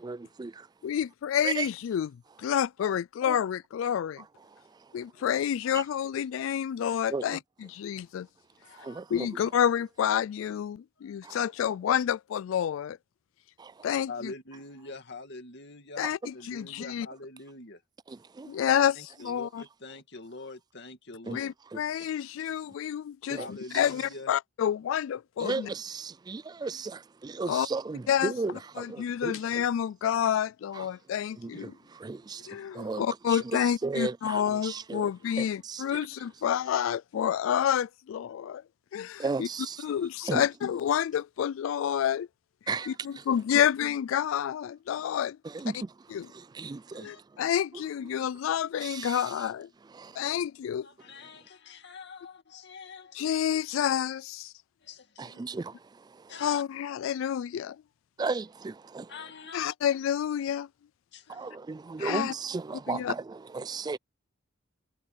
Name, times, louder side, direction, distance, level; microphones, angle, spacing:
voice 1, 0.0-0.7 1.4-1.7 3.2-3.4 4.2-5.1 5.7-5.8 6.9-7.4 8.7-9.5 11.2-11.5 13.6-13.9 18.1-18.8 21.3-21.4 21.7-22.1 23.3-23.8 25.4-29.4 30.7-30.9 31.4-36.0 39.2-39.9 40.2-40.5 42.7-43.2 43.5-43.6 45.4-48.3 48.8-49.5 49.8-50.4 55.2-56.3 58.2-59.1 61.3-64.0, right 4 dB, 20° right, 0.3 m, -36 dB
voice 2, 0.8-2.1 2.4-4.2 4.9-7.4 7.7-8.3 9.1-13.0 13.8-14.3 16.0-17.1 18.5-19.6 21.3-25.7 27.5-27.7 28.1-28.3 28.8-31.7 32.5-38.6 38.9-39.5 39.8-42.3 42.9-45.4 46.1-46.3 47.0-49.7 50.2-50.9 53.2-54.5 56.4-57.8 59.5-60.7 62.0-62.3 62.9-63.1, left 9 dB, 75° left, 0.3 m, -29 dB
voice 3, 8.6-9.0 11.0-11.2 14.1-17.8 19.0-21.5 23.3-24.3 42.8-42.9 47.1-47.2 50.8-53.3 54.8-55.4 56.3-56.6 59.1-59.8 61.1-61.5, left 3 dB, 60° left, 2.4 m, -45 dB
head